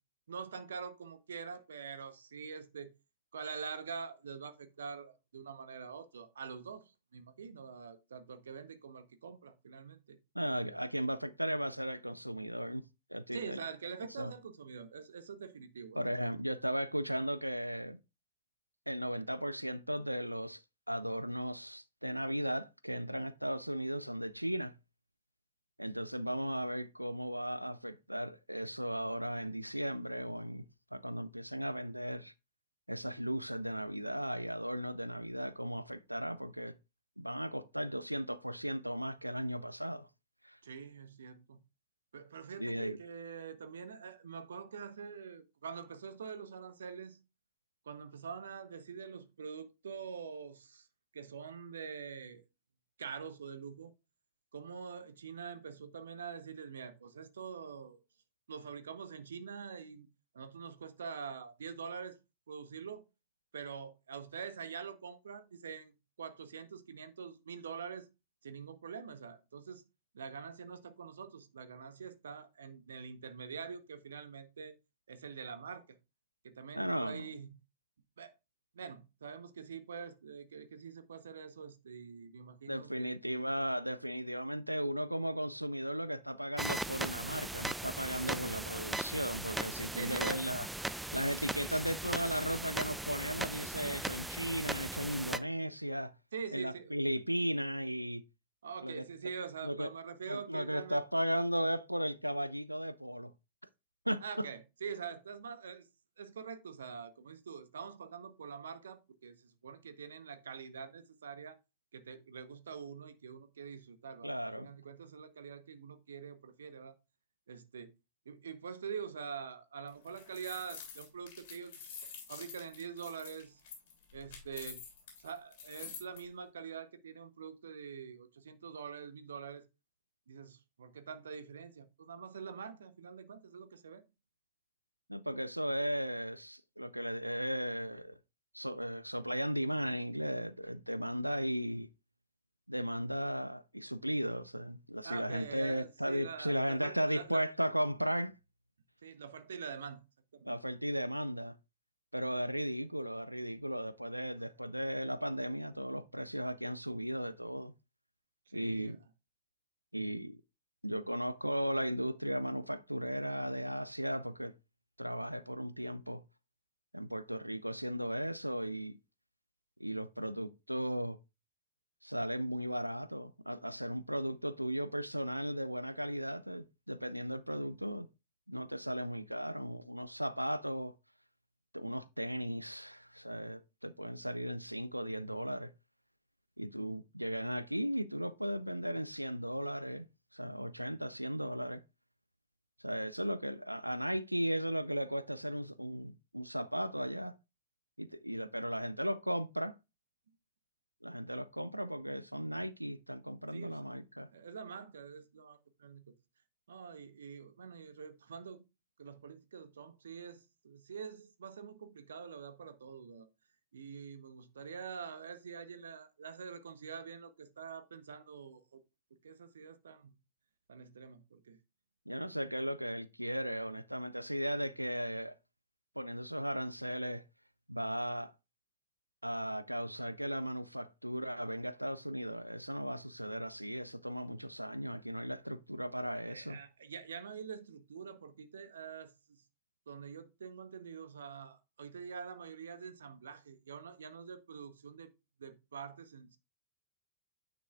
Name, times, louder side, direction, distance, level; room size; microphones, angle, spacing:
voice 1, 0.3-2.9 3.3-10.2 13.3-16.0 40.6-41.6 42.1-47.2 47.9-50.9 51.1-52.4 53.0-53.9 54.5-58.0 58.5-60.1 60.3-62.2 62.5-63.0 63.5-65.9 66.2-68.1 68.4-69.8 70.1-74.7 75.1-75.8 76.4-77.5 78.2-78.3 78.7-83.2 89.9-90.4 96.3-96.9 98.6-101.0 104.2-105.9 106.2-111.6 111.9-116.9 117.5-117.9 118.3-122.0 122.3-123.6 124.1-124.8 125.2-129.7 130.3-134.0 145.0-147.4 149.0-150.0 150.3-150.5 158.5-159.0 203.5-204.0 204.3-206.0 206.7-208.6 209.0-213.3 213.7-218.8 219.2-220.1 220.7-221.6 236.1-239.4 239.9-245.1 245.4-246.4, right 6 dB, 70° right, 0.8 m, -45 dB
voice 2, 10.3-12.9 13.1-13.6 14.2-14.3 16.0-18.0 18.9-20.6 20.9-24.8 25.8-30.7 30.9-32.3 32.9-36.8 37.2-40.1 40.4-40.6 42.6-43.0 76.8-77.3 82.7-90.7 91.1-96.1 96.5-98.2 98.8-99.0 99.6-99.9 100.3-103.3 104.1-104.5 114.2-114.7 135.1-138.2 138.5-141.9 142.7-148.3 150.4-151.5 152.1-157.7 158.5-159.0 159.9-160.4 160.8-164.5 165.0-166.2 166.9-169.0 169.8-171.2 172.0-178.1 178.5-180.9 181.7-185.7 186.6-190.1 190.3-191.8 192.8-197.3 198.0-199.7 201.0-204.3 222.1-225.4 226.0-227.2 227.7-228.3 229.2-236.6, equal, 90° right, 0.4 m, -36 dB
sound 1, 86.6-95.4, right 2 dB, 5° right, 0.5 m, -39 dB
sound 2, 119.9-126.2, left 6 dB, 55° left, 3.3 m, -48 dB
9.4 x 6.0 x 2.3 m
figure-of-eight pair, 90°, 0 cm